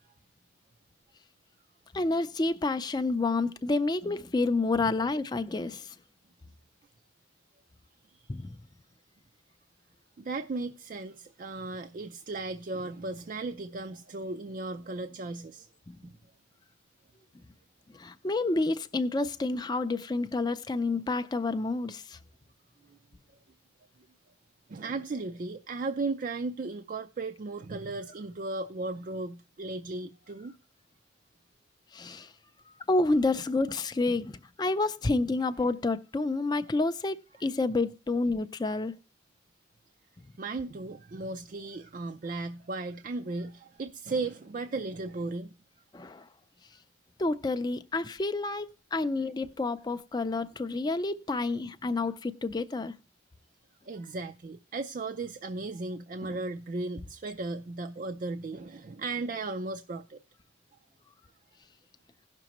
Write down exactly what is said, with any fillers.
Energy, passion, warmth, they make me feel more alive, I guess. That makes sense. Uh, it's like your personality comes through in your color choices. Maybe it's interesting how different colors can impact our moods. Absolutely. I have been trying to incorporate more colors into a wardrobe lately too. Oh, that's good, sweet. I was thinking about that too. My closet is a bit too neutral. Mine too, mostly uh, black, white, and grey. It's safe but a little boring. Totally. I feel like I need a pop of color to really tie an outfit together. Exactly. I saw this amazing emerald green sweater the other day and I almost brought it.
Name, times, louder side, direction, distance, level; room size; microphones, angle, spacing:
voice 1, 1.9-6.0 8.3-8.6 15.9-16.0 17.9-22.2 31.9-32.3 32.9-38.9 45.9-46.3 47.2-52.9 56.2-56.4, left 3 dB, 20° left, 0.4 m, -29 dB
voice 2, 10.2-15.7 16.0-16.1 24.7-30.5 40.4-45.5 53.9-60.2, right 3 dB, 40° right, 0.4 m, -36 dB
17.0 x 6.0 x 2.9 m
head